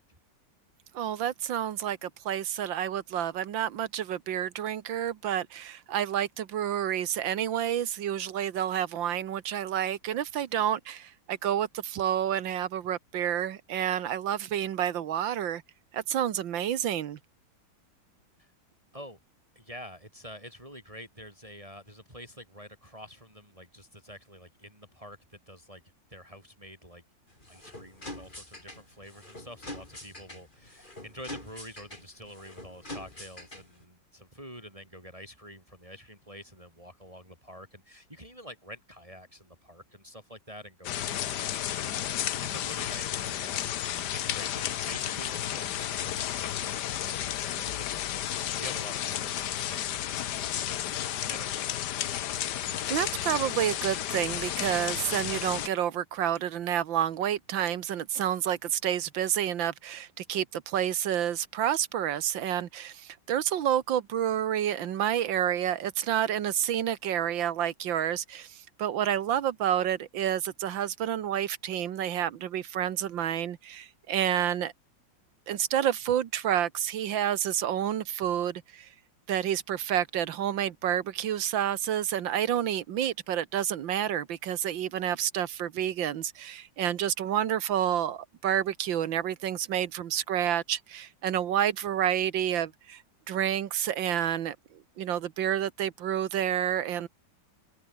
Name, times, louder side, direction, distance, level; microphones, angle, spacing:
voice 1, 0.9-15.6 15.9-17.2 52.9-74.7 75.5-78.9 79.3-93.0 93.3-97.1, right 10 dB, 85° right, 1.9 m, -29 dB
voice 2, 19.6-25.8 26.1-27.0 27.5-47.9 48.1-50.9 51.3-52.1, equal, 15° right, 7.3 m, -47 dB
Ribbon Machine, 27.3-33.8, left 1 dB, 25° left, 5.8 m, -45 dB
sound 1, 40.8-55.7, left 11 dB, 65° left, 1.4 m, -32 dB
omnidirectional pair, 2.0 m